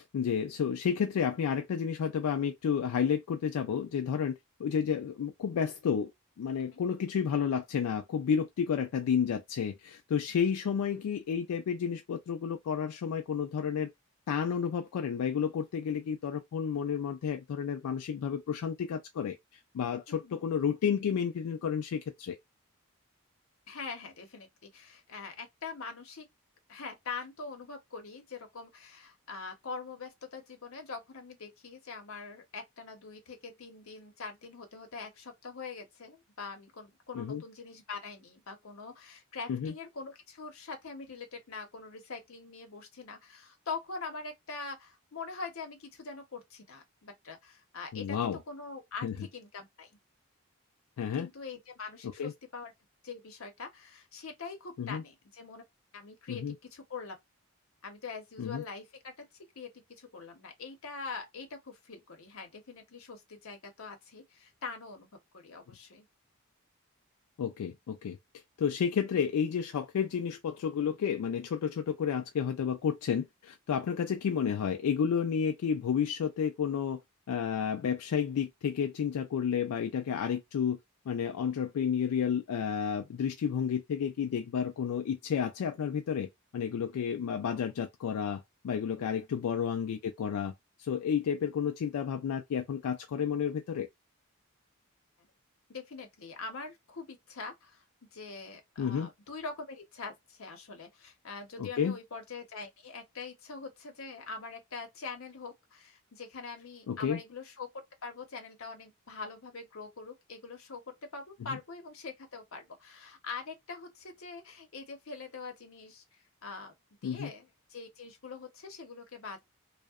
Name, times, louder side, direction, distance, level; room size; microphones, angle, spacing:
voice 1, 0.0-6.1 6.4-13.9 14.3-19.4 19.7-22.4 37.1-37.4 39.5-39.7 47.9-48.4 49.0-49.1 51.0-51.3 52.0-52.3 54.8-55.0 56.3-56.5 58.4-58.6 67.4-68.2 68.6-77.0 77.3-80.8 81.1-90.5 90.8-93.9 98.8-99.1 101.6-102.0 106.9-107.2 111.5-111.6 117.0-117.3, left 7 dB, 90° left, 0.3 m, -31 dB
voice 2, 20.1-20.4 23.7-26.3 26.7-48.2 48.5-49.9 51.2-52.7 53.0-55.6 55.9-57.2 57.8-59.2 59.6-65.1 65.3-66.1 89.0-89.2 95.2-95.3 95.7-107.7 108.0-116.7 117.0-119.4, left 4 dB, 65° left, 0.8 m, -43 dB
2.7 x 2.1 x 2.3 m
head